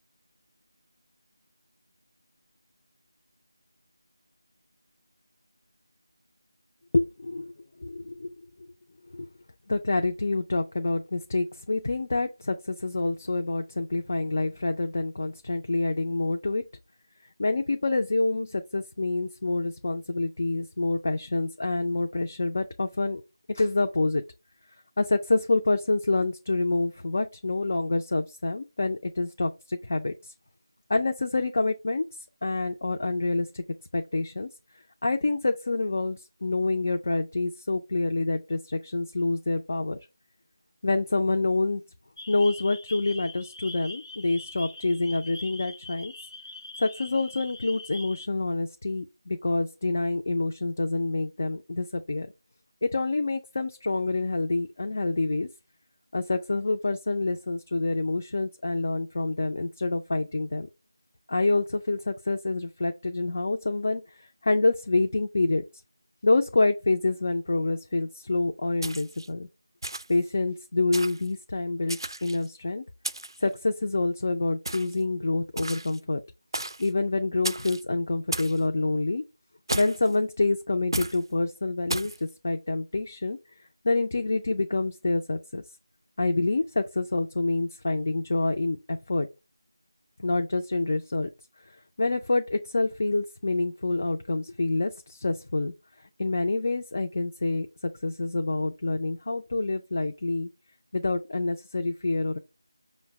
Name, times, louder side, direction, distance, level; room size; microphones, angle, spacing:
voice 1, 6.9-7.5 7.8-8.3 9.1-9.3 9.7-16.6 17.4-23.2 23.5-24.2 25.0-30.3 30.9-32.0 32.4-33.6 33.9-34.5 35.0-40.0 40.8-41.8 42.3-46.1 46.8-52.3 52.8-55.5 56.1-60.7 61.3-65.6 66.2-69.5 70.1-72.8 73.4-76.2 76.8-79.2 79.7-82.1 82.4-83.4 83.8-85.6 86.2-89.3 90.2-91.3 91.6-91.7 92.0-95.7 96.2-97.7 98.0-100.5 100.9-102.4, left 2 dB, 30° left, 0.3 m, -27 dB
sound 1, 42.2-48.3, left 2 dB, 80° left, 0.7 m, -43 dB
sound 2, 68.8-69.3 69.8-70.3 70.9-71.3 71.9-72.5 73.0-73.5 74.7-75.0 75.6-76.0 76.5-76.9 77.4-77.8 78.3-78.6 79.7-80.1 80.9-81.2 81.9-82.2, right 2 dB, 75° right, 0.4 m, -33 dB
5.5 x 2.0 x 4.4 m
figure-of-eight pair, 175°, 2 cm